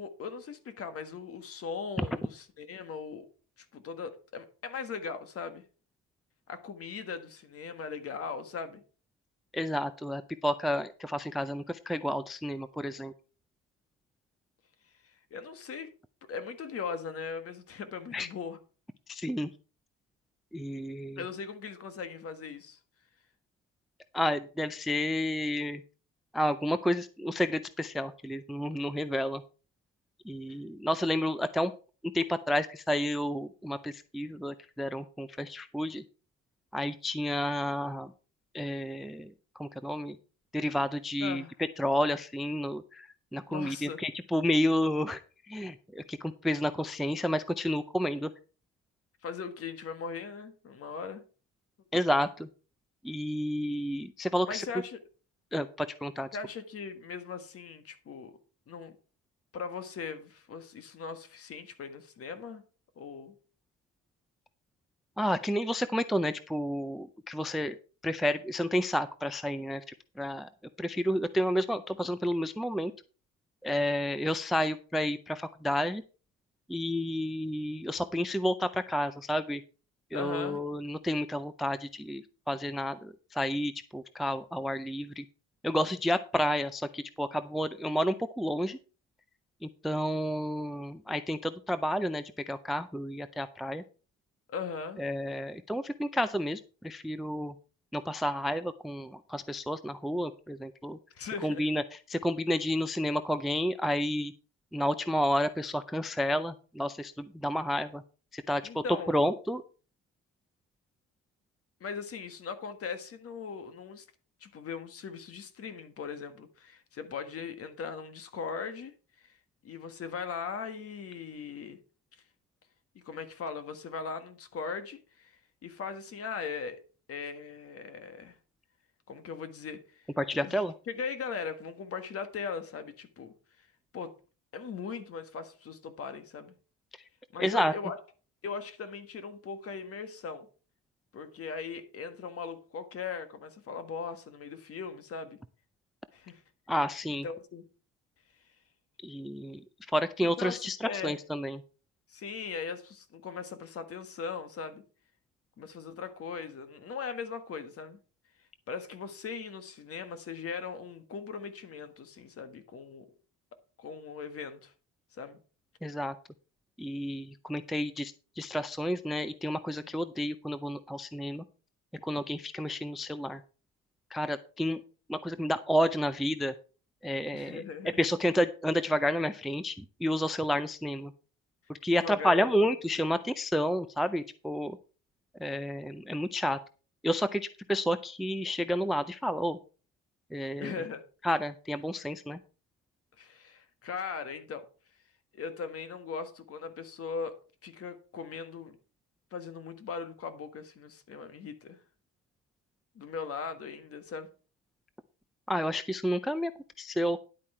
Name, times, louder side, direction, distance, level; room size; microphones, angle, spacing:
voice 1, 0.0-3.3 3.6-5.6 6.5-8.8 15.0-15.9 16.3-18.6 21.2-22.8 41.2-41.5 43.5-44.0 49.2-51.2 54.5-55.0 56.3-58.3 58.7-58.9 59.5-62.6 63.0-63.3 80.1-80.6 94.5-95.0 101.1-101.6 108.6-109.1 111.8-114.1 114.4-118.9 119.2-119.4 119.6-121.8 123.0-126.8 127.1-128.4 129.1-130.1 130.4-130.5 130.9-133.7 133.9-134.1 134.5-136.5 137.3-138.0 138.4-140.5 141.1-145.4 146.1-146.4 147.2-147.6 150.2-151.2 152.1-154.8 155.6-158.0 158.7-163.0 163.8-164.7 165.1-165.4 177.3-178.0 181.9-182.5 190.6-191.0 193.2-194.6 195.3-198.7 199.3-201.8 202.9-204.3, left 5 dB, 45° left, 1.5 m, -39 dB
voice 2, 9.5-13.1 18.1-18.3 19.1-19.5 20.5-21.2 24.1-25.8 26.3-29.4 30.2-31.7 32.1-36.0 36.7-38.1 38.5-40.2 40.5-41.4 41.8-45.2 45.5-48.3 51.9-52.5 53.0-54.6 55.5-56.3 65.2-67.8 68.0-69.8 70.2-70.5 70.8-72.9 73.6-76.0 76.7-79.6 80.1-85.2 85.6-88.8 89.6-93.8 95.0-97.5 97.9-101.0 101.4-104.3 104.7-108.0 108.3-109.6 130.2-130.7 137.4-137.7 146.7-147.3 149.0-149.6 149.9-151.6 165.8-166.1 166.8-171.4 172.0-173.4 174.1-174.8 175.1-176.5 177.0-177.6 178.0-181.1 181.7-184.8 185.4-186.6 187.0-189.6 190.3-190.7 191.2-192.4 205.5-206.5 206.8-207.2, equal, ahead, 0.4 m, -30 dB
10.5 x 8.5 x 4.4 m
cardioid pair, 145°, 34 cm